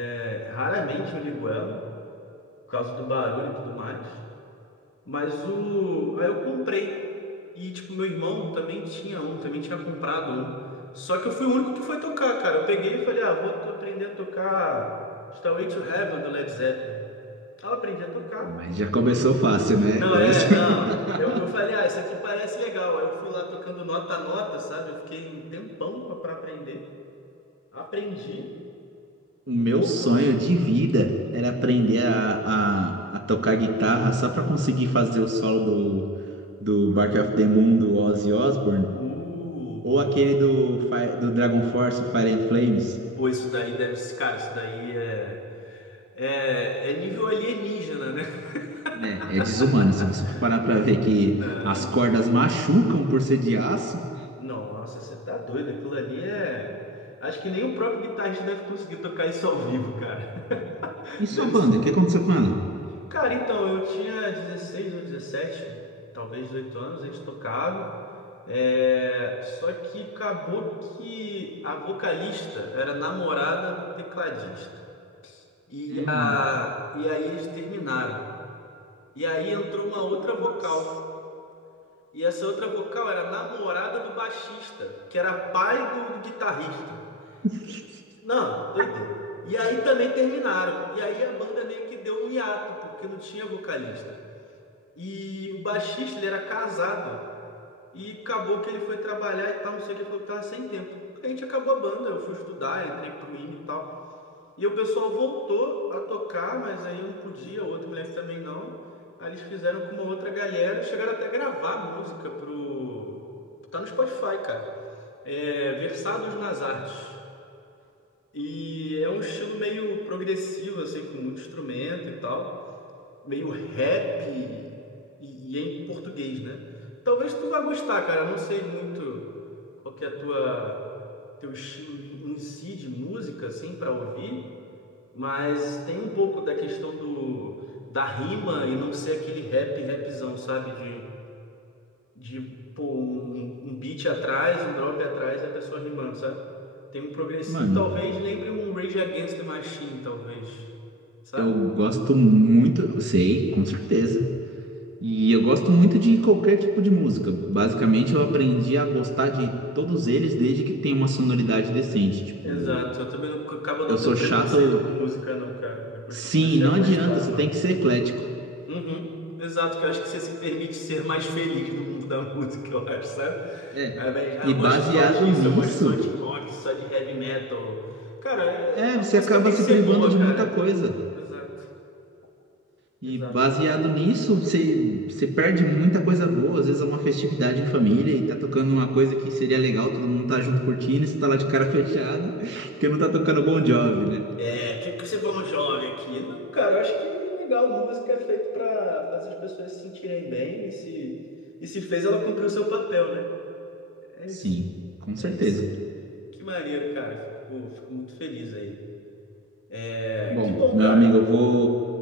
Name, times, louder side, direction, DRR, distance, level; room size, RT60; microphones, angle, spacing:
voice 1, 0.0-1.8 2.7-4.1 5.1-7.0 7.5-10.6 10.9-14.9 15.4-17.0 17.6-18.5 19.0-19.2 19.9-20.9 21.2-26.8 27.7-28.5 29.5-30.3 38.9-40.1 43.2-45.4 45.7-45.9 46.1-50.4 51.3-52.0 54.4-56.7 57.2-61.6 63.1-65.8 66.1-67.9 68.5-70.7 71.0-74.7 75.2-75.4 75.7-78.2 79.2-80.9 82.1-87.0 87.7-87.8 88.2-89.1 89.4-94.0 95.0-97.2 97.9-100.9 101.2-103.9 104.6-108.8 109.2-113.2 113.7-114.6 115.2-117.2 118.3-122.5 123.2-124.7 125.2-126.6 127.0-129.2 129.8-130.8 131.4-134.5 135.1-137.5 137.9-141.1 142.2-146.4 146.9-150.6 151.3-151.6 162.4-167.5 168.7-169.1 169.4-177.8 178.2-180.5 181.1-181.5 183.0-183.4 194.4-201.2 201.6-203.3 204.1-204.7 205.2-205.5 206.4-207.2 207.5-208.8 209.7-211.0, left 2 dB, 65° left, 3 dB, 2.9 m, -28 dB
voice 2, 18.5-20.6 20.9-21.4 29.5-36.0 36.6-38.9 39.8-42.9 49.0-51.4 51.6-54.1 61.2-62.5 75.9-76.3 87.4-87.8 147.5-147.8 151.4-154.2 155.0-162.7 163.9-164.8 166.1-167.1 167.4-168.1 173.8-174.0 174.4-175.9 178.8-180.9 183.0-194.2 204.3-204.7 205.1-205.6 210.3-211.7, right 1 dB, 55° right, 5 dB, 2.1 m, -21 dB
24.5 x 14.0 x 9.8 m, 2.7 s
head